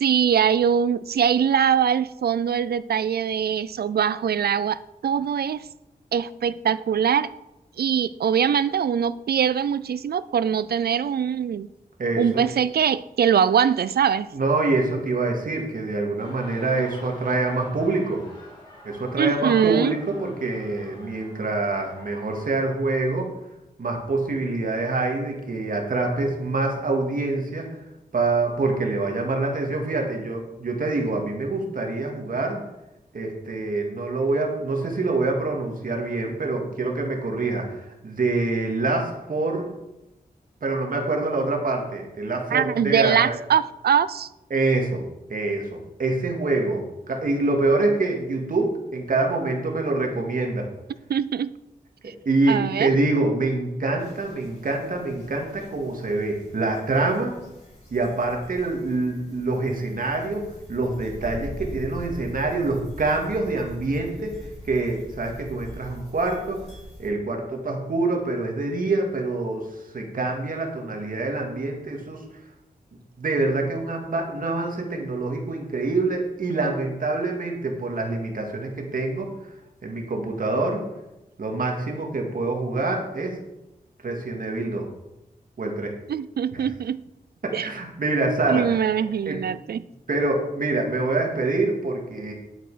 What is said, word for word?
Si hay un, si hay lava al fondo, el detalle de eso, bajo el agua, todo es espectacular y obviamente uno pierde muchísimo por no tener un, un Eso. P C que, que lo aguante, ¿sabes? No, y eso te iba a decir, que de alguna manera eso atrae a más público. Eso atrae a más Ujú. público porque mientras mejor sea el juego, más posibilidades hay de que atrapes más audiencia pa- porque le va a llamar la atención. Fíjate, yo, yo te digo, a mí me gustaría jugar, este, no lo voy a, no sé si lo voy a pronunciar bien, pero quiero que me corrija. De Last for, pero no me acuerdo la otra parte. De Last Ah, for The Last Dead. of Us. Eso, eso, ese juego. Ca- Y lo peor es que YouTube en cada momento me lo recomienda. A Y te ver. digo, me encanta, me encanta, me encanta cómo se ve la trama y aparte el- los escenarios, los detalles que tienen los escenarios, los cambios de ambiente, que sabes que tú entras a un cuarto, el cuarto está oscuro, pero es de día, pero se cambia la tonalidad del ambiente, eso es de verdad que es un, amba- un avance tecnológico increíble y lamentablemente por las limitaciones que tengo en mi computador, lo máximo que puedo jugar es Resident Evil dos o el tres. Mira, Sara, eh, Imagínate. pero mira, me voy a despedir porque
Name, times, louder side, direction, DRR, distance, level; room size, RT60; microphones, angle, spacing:
voice 1, 0.0-5.6 6.1-7.3 7.8-11.7 12.2-14.3 19.2-20.0 42.5-44.3 51.1-51.5 52.5-52.9 86.1-87.0 87.5-87.7 88.5-89.8, right 8 dB, 85° right, 17 dB, 0.4 m, -22 dB
voice 2, 14.3-18.2 18.8-23.3 23.8-27.8 28.1-32.6 33.1-39.7 40.6-43.4 44.5-50.7 52.3-57.4 57.9-64.3 64.6-66.6 67.0-69.7 69.9-72.2 73.2-79.3 79.8-80.8 81.4-83.4 84.0-84.9 85.6-86.0 86.5-86.7 87.6-88.8 89.3-89.4 90.1-92.3, right 2 dB, 60° right, 1 dB, 2.2 m, -25 dB
Laughter, 16.1-22.9, left 1 dB, 30° left, 4.4 m, -47 dB
sound 1, 54.0-67.1, equal, 45° left, 4.5 m, -42 dB
10.0 x 8.9 x 5.0 m, 0.93 s
wide cardioid pair, 140°, 16 cm